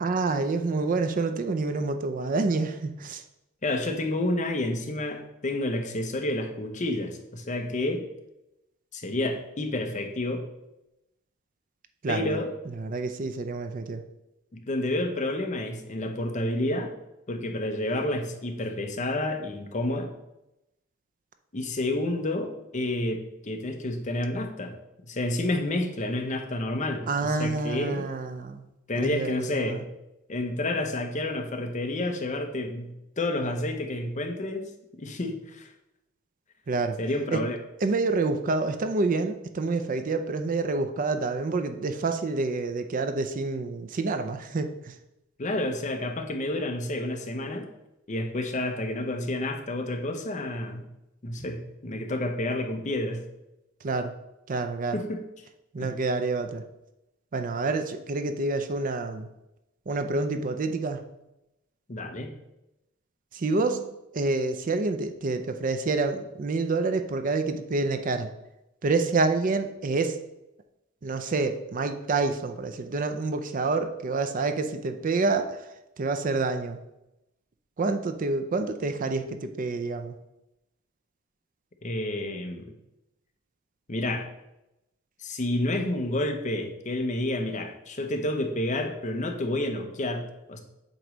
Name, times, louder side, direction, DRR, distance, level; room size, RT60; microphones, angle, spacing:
voice 1, 0.0-3.2 12.0-14.0 27.1-28.7 29.0-29.8 36.7-37.0 37.3-37.4 37.8-45.0 53.8-54.1 54.5-55.0 55.7-56.6 57.3-59.3 59.9-61.0 63.3-68.3 68.8-70.2 71.0-75.7 76.0-76.8 77.8-80.2, right 3 dB, 40° right, 8 dB, 0.5 m, -28 dB
voice 2, 3.6-8.1 8.9-10.5 12.1-12.5 14.5-17.0 17.3-20.1 21.5-24.8 25.1-28.1 28.9-29.9 30.3-35.7 37.0-37.6 45.4-47.7 48.1-50.9 51.2-53.2 54.9-55.2 55.8-55.9 61.9-62.3 81.8-82.7 83.9-84.3 85.2-90.6, left 1 dB, 35° left, 5 dB, 0.7 m, -30 dB
7.8 x 3.1 x 5.0 m, 0.91 s
head